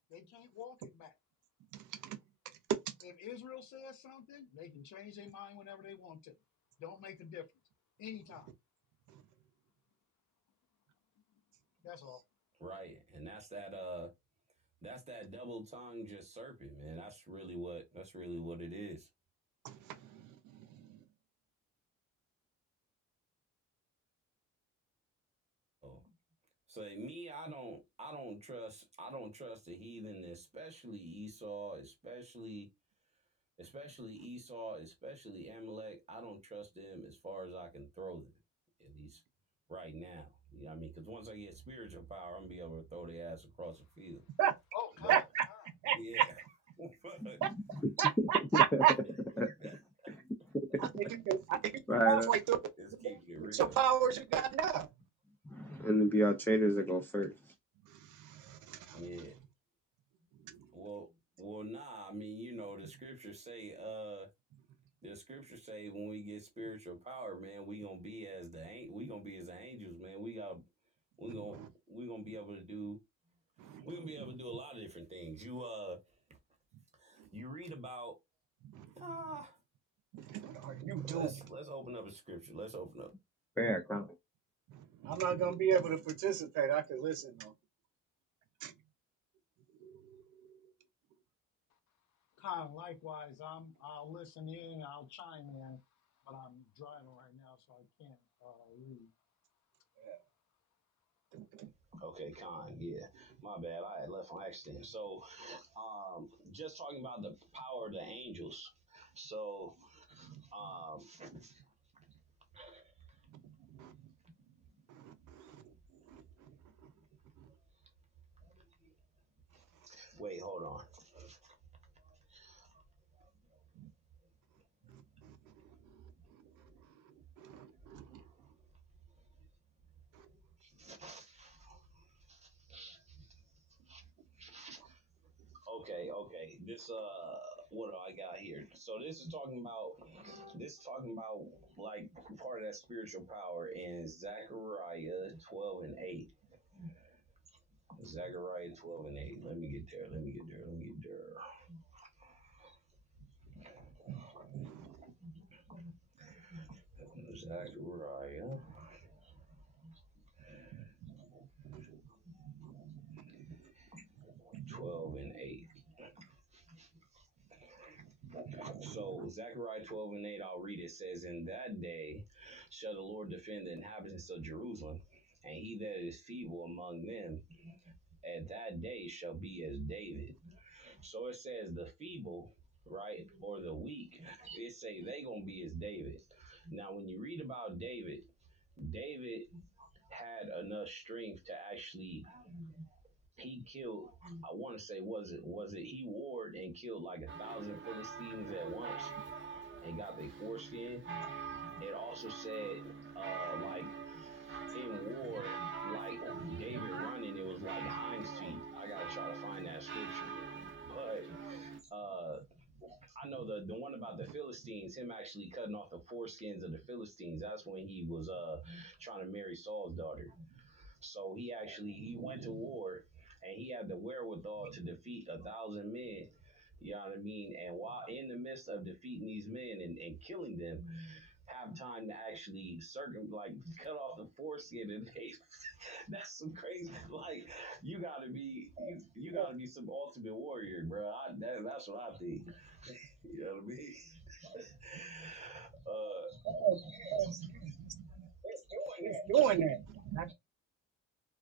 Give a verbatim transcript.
They can't walk it back. If Israel says something, they can change their mind whenever they want to. Don't make a difference. Anytime. That's all. Right. And that's that uh that's that double tongued just serpent, man. That's really what that's really what it is. Oh. So me, I don't I don't trust I don't trust the heathen, especially Esau, especially especially Esau, especially Amalek. I don't trust them as far as I can throw them, at least right now. You know what I mean? Because once I get spiritual power, I'm going to be able to throw their ass across the field. Oh, no. Yeah. I think you can, I think you can right. halfway through it's keeping it real. Some powers you got now. And the be our traders that go first. Yeah. Well, well, nah. I mean, you know, the scriptures say, uh, the scriptures say when we get spiritual power, man, we gonna be as the we gonna be as the angels, man. We got we gonna we gonna be able to do we gonna be able to do a lot of different things. You uh, you read about ah. What are you doing? Let's, let's open up a scripture. Let's open up. Fair comment. I'm not gonna be able to participate. I can listen though. Kind of likewise, I'm. I'll listen in. I'll chime in, but I'm driving right now, so I can't uh, read. Yeah. Okay, Con. Yeah, my bad. I had left on accident. So, um, just talking about the power of the angels. So, um. Wait, hold on. Okay, okay. This uh what do I got here? So this is talking about this is talking about like part of that spiritual power in Zechariah twelve and eight. Zechariah twelve and eight. Let me get there. Let me get there. Let me get there. Zechariah. twelve and eight. So Zechariah twelve and eight, I'll read it. It says, "In that day shall the Lord defend the inhabitants of Jerusalem, and he that is feeble among them at that day shall be as David." So it says the feeble, right, or the weak, it say they gonna be as David. Now when you read about David, David had enough strength to actually he killed, I want to say, was it, was it, he warred and killed like a thousand Philistines at once and got their foreskin. It also said, uh, like, in war, like, David running, it was like hinds feet. I got to try to find that scripture. But, uh, I know the, the one about the Philistines, him actually cutting off the foreskins of the Philistines. That's when he was uh, trying to marry Saul's daughter. So he actually, he went to war. And he had the wherewithal to defeat a thousand men, you know what I mean? And while in the midst of defeating these men and, and killing them, have time to actually circum like cut off the foreskin and they, that's some crazy. Like you gotta be, you, you gotta be some ultimate warrior, bro. I, that, that's what I think. You know what I mean? uh, it's doing, it's doing that.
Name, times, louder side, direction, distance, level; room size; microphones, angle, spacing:
voice 1, 0.1-1.1 3.0-6.3 6.8-7.5 8.0-8.5 11.8-12.2 44.7-45.7 92.4-95.8 96.2-99.1, left 9 dB, 70° left, 0.6 m, -47 dB
voice 2, 1.7-2.2 19.6-20.3 20.8-20.9 44.4-44.5 45.1-45.5 45.8-46.3 47.4-47.5 48.0-48.9 50.8-52.6 53.0-53.1 53.4-54.9 57.9-59.0 60.5-60.6 71.4-71.5 73.6-73.9 74.2-74.3 78.7-78.9 80.1-81.3 84.7-87.5 88.6-88.7 89.8-89.9 100.0-100.2 101.3-101.7 110.3-110.4 113.7-113.9 114.9-115.6 116.1-116.2 123.8-123.9 127.4-128.2 154.1-154.2 154.5-155.0 160.7-161.2 161.6-162.0 162.4-163.6 164.5-165.1 168.7-169.0 206.7-206.9 222.2-222.5 239.4-239.5 246.6-246.8 247.1-248.3 249.0-250.3, right 10 dB, 80° right, 0.5 m, -34 dB
voice 3, 12.6-14.1 14.8-19.1 25.8-26.1 26.7-32.7 33.6-38.3 38.8-39.2 39.7-44.2 45.0-45.2 45.9-46.3 46.8-47.4 49.4-50.2 50.7-50.8 51.9-52.1 52.8-53.8 58.9-59.3 60.7-61.1 61.4-64.3 65.0-70.6 71.2-73.0 73.8-76.0 77.0-78.1 79.0-79.6 81.0-83.1 101.9-111.6 112.5-112.9 114.2-114.3 118.4-118.9 119.5-121.6 122.0-122.8 123.2-123.6 128.3-128.4 130.6-133.4 133.9-134.1 134.3-135.0 135.5-147.2 147.9-152.8 153.5-155.9 156.2-160.0 160.4-161.5 161.7-162.9 163.1-177.9 178.2-182.5 182.9-188.2 188.8-193.0 193.4-248.2 248.4-249.6 250.1-250.3, right 2 dB, 20° right, 0.9 m, -45 dB
voice 4, 48.5-48.8 49.4-49.5 50.1-50.2 51.9-52.3 55.5-57.3 83.6-84.1, equal, 5° left, 0.3 m, -31 dB
sound 1, 197.3-211.8, right 6 dB, 40° right, 0.7 m, -45 dB
2.4 x 2.2 x 2.3 m
cardioid pair, 90°, 30 cm